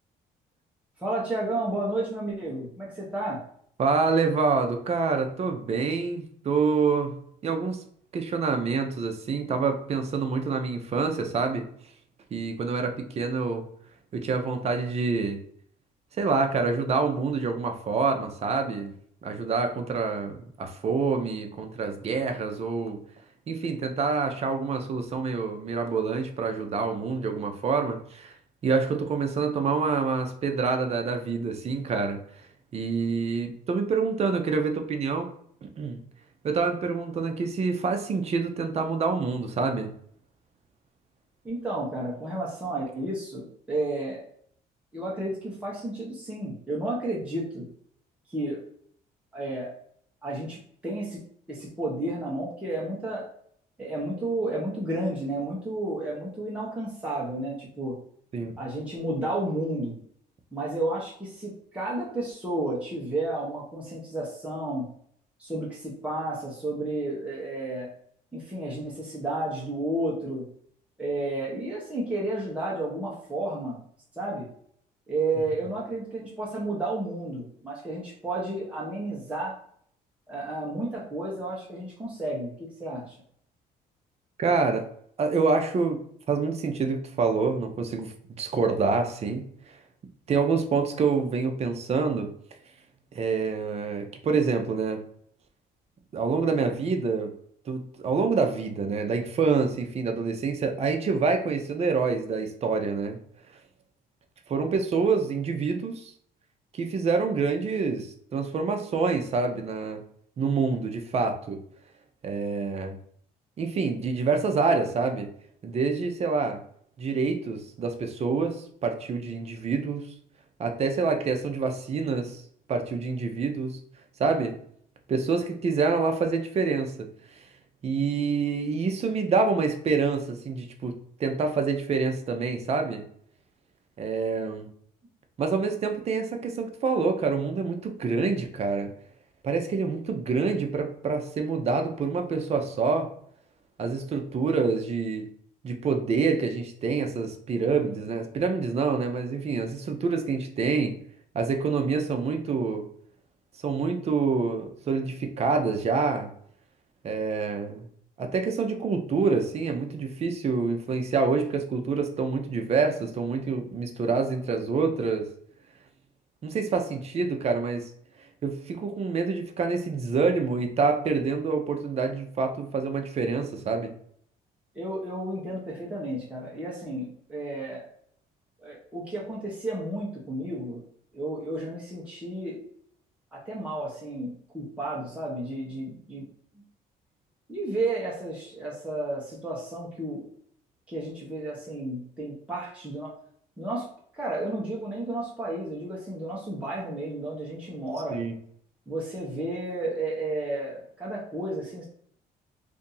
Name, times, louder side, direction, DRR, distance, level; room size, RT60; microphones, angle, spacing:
voice 1, 1.0-3.4 41.4-44.2 44.9-47.7 48.3-48.6 49.3-49.7 50.2-51.2 51.5-53.3 53.8-58.0 58.6-60.0 60.5-64.9 65.4-67.9 68.3-70.4 71.0-73.8 74.2-74.5 75.1-79.6 80.3-83.2 174.7-177.9 178.6-180.8 181.1-182.6 183.3-186.2 187.5-190.2 190.9-193.1 193.6-193.9 194.1-198.2 198.9-201.9, right 2 dB, 5° right, -6 dB, 0.9 m, -32 dB
voice 2, 3.8-7.1 7.4-7.8 8.1-11.6 12.3-13.6 14.1-15.4 16.2-18.9 19.2-23.0 23.5-28.3 28.6-32.2 32.7-35.3 35.6-36.0 36.4-39.9 58.3-58.5 84.4-84.9 85.2-86.0 86.3-89.5 90.3-92.3 93.1-95.0 96.1-97.3 97.7-103.2 104.5-106.1 106.7-110.0 110.4-111.6 112.2-113.0 113.6-115.3 115.6-116.6 117.0-120.1 120.6-122.4 122.7-123.8 124.2-124.6 125.1-127.1 127.8-130.9 131.2-133.0 134.0-134.7 135.4-138.9 139.4-143.1 143.8-145.3 145.6-150.9 151.3-152.8 153.6-156.3 157.0-157.8 158.2-165.3 166.4-167.9 168.4-173.9 198.1-198.3, right 4 dB, 40° right, 5 dB, 0.6 m, -27 dB
2.7 x 2.6 x 3.8 m, 0.63 s
cardioid pair, 110°, 17 cm